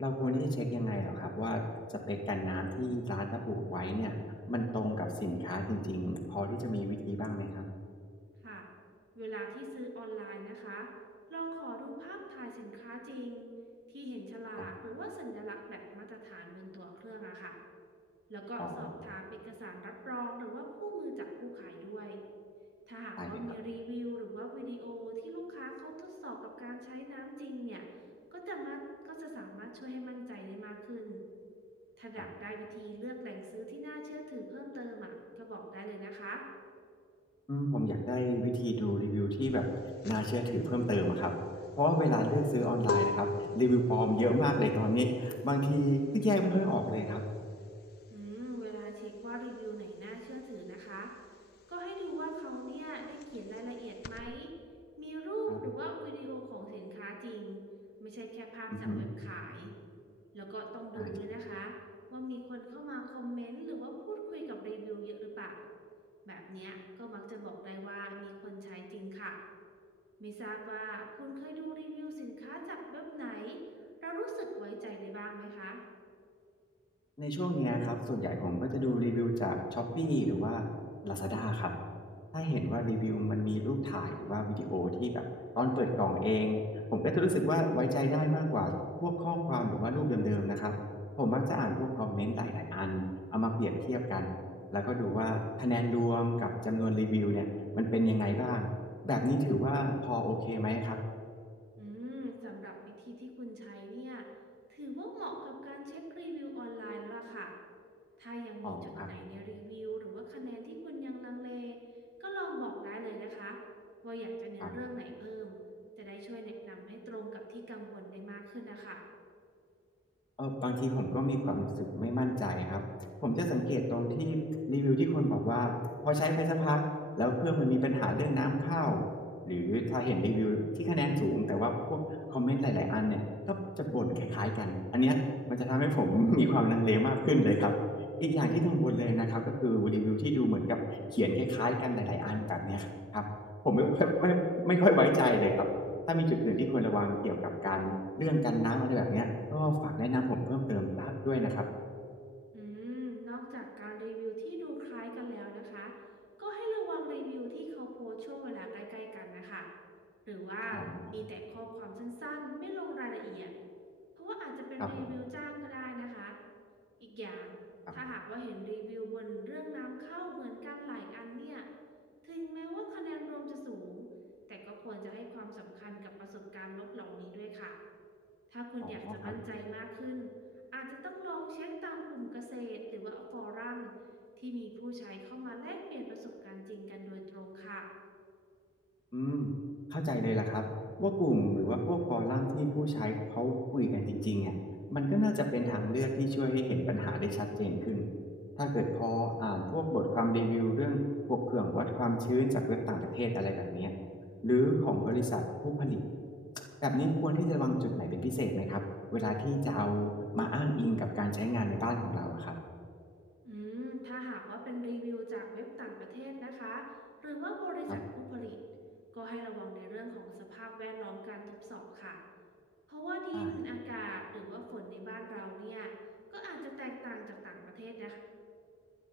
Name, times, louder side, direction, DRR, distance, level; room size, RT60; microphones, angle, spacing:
voice 1, 0.0-1.6 1.9-4.1 4.5-7.7 18.6-18.9 23.2-23.3 37.5-39.7 40.0-41.3 41.8-47.2 55.5-55.6 58.8-59.0 61.0-61.1 77.2-80.6 81.0-81.7 82.3-85.2 85.6-86.6 86.9-88.7 89.0-90.7 91.2-94.4 94.7-97.5 97.7-98.7 99.0-101.0 108.6-109.1 114.6-114.7 120.4-122.8 123.2-124.4 124.7-125.7 126.0-126.8 127.2-129.0 129.5-132.0 132.3-133.2 133.5-135.2 135.5-137.7 138.2-140.8 141.1-142.9 143.1-143.2 143.6-145.7 146.1-147.4 147.6-151.6 160.7-160.9 164.8-164.9 178.8-179.3 189.1-189.5 189.9-190.7 191.0-194.5 194.9-198.1 198.6-201.0 201.3-203.9 204.4-206.0 206.8-208.8 209.1-212.5 223.3-223.5, left 1 dB, 25° left, 0 dB, 2.2 m, -30 dB
voice 2, 9.1-10.9 11.3-13.5 13.9-17.6 18.3-22.2 22.9-27.8 28.3-31.2 32.0-36.4 48.1-51.1 51.7-54.5 55.0-57.6 58.0-59.7 60.3-61.7 62.1-65.6 66.2-69.4 70.2-73.6 74.0-75.8 101.8-104.2 104.7-107.5 108.2-111.8 112.2-113.6 114.0-115.6 116.0-119.0 152.5-155.9 156.4-159.7 160.3-160.8 161.1-163.5 164.2-166.4 167.0-167.6 167.9-171.7 172.2-174.1 174.5-177.8 178.5-180.3 180.7-183.9 184.4-187.9 213.4-218.6 219.1-222.2 222.9-225.9 226.3-228.2, right 1 dB, 65° right, 1 dB, 3.1 m, -42 dB
sound 1, 39.5-49.7 50.0-54.2, left 4 dB, 60° left, 0.8 m, -39 dB
25.0 x 9.4 x 5.6 m, 2.5 s
head